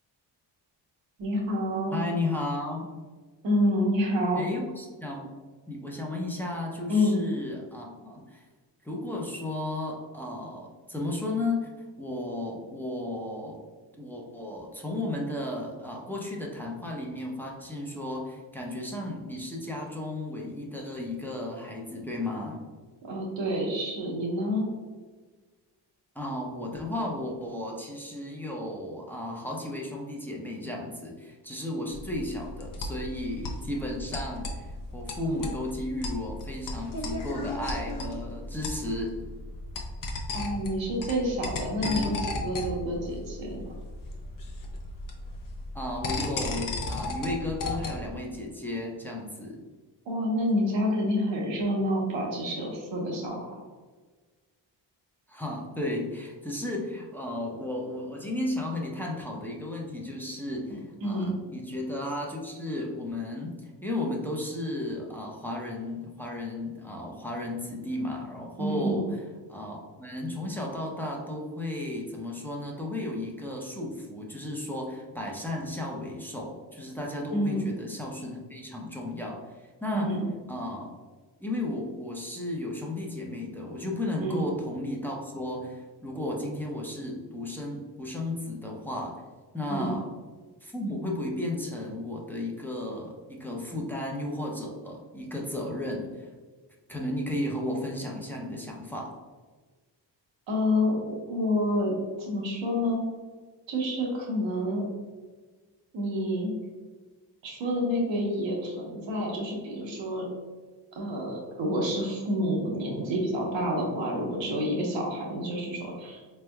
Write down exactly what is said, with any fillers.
你好。嗨，你好。嗯，你好。诶，我想你，我想问一下，就嗯是呃，如果说呃，怎么说呢？我我我我从我们的呃过去的谈话里面发现说，感觉上你是家中唯一的一个孩子，对吗？呃，对，是你呢？啊、我的话，我我其实有啊、好几位兄弟姐妹这样子，只是我是最小的，所以基本上我父母都给予我非常足够的爱和支持。哦，你是最小的，那你有几个哥哥姐姐呢？啊、我有啊、一位哥哥，还有两位姐姐这样子。哇，那你家肯定很热闹吧？就是有四个小孩。哈，对，只是呃，我我我今天想要和你探讨的一个问题就是，呃，嗯你觉得啊，就是我们，因为我们都是呃华人华人呃华人子弟嘛，然后嗯呃我们从小到大都会怎么说呢？都会有一个束缚，就是说百善孝为首，就是大家都会觉嗯得孝顺非常重要。那嗯呃。因为我我是有兄弟姐妹的，我就不能够嗯同理到说，如果我今天我是独生独生子的话，那嗯父母会不会变成我的一个一个负担，又或者一个责任？可能你可以和我分享一下你的想法。呃，我怎么说呢？就是可能你说的那个也存在，就是比如说，呃，如果是父母年纪比较大的话，如果只有一个小孩子，就是说。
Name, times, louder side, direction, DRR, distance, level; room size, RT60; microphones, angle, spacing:
voice 1, 1.2-2.0 3.4-4.4 6.9-7.2 23.0-24.7 40.3-43.7 50.1-53.6 60.7-61.3 68.6-69.0 77.3-77.6 79.9-80.3 84.2-84.4 89.7-89.9 100.5-103.0 103.7-104.8 105.9-106.5 107.4-110.3 111.0-116.2, equal, 85° right, -1 dB, 1.1 m, -28 dB
voice 2, 1.9-2.9 4.3-5.3 5.7-8.4 8.8-11.7 12.0-13.6 14.0-22.6 26.1-39.2 45.7-49.6 55.3-69.2 69.5-80.1 80.5-80.9 81.4-89.2 89.5-90.1 90.6-96.3 96.9-99.1, left 1 dB, 5° left, -2 dB, 0.6 m, -34 dB
sound 1, 31.9-48.1, left 2 dB, 45° left, 0.7 m, -35 dB
4.1 x 3.3 x 2.3 m, 1.4 s
cardioid pair, 95°, 44 cm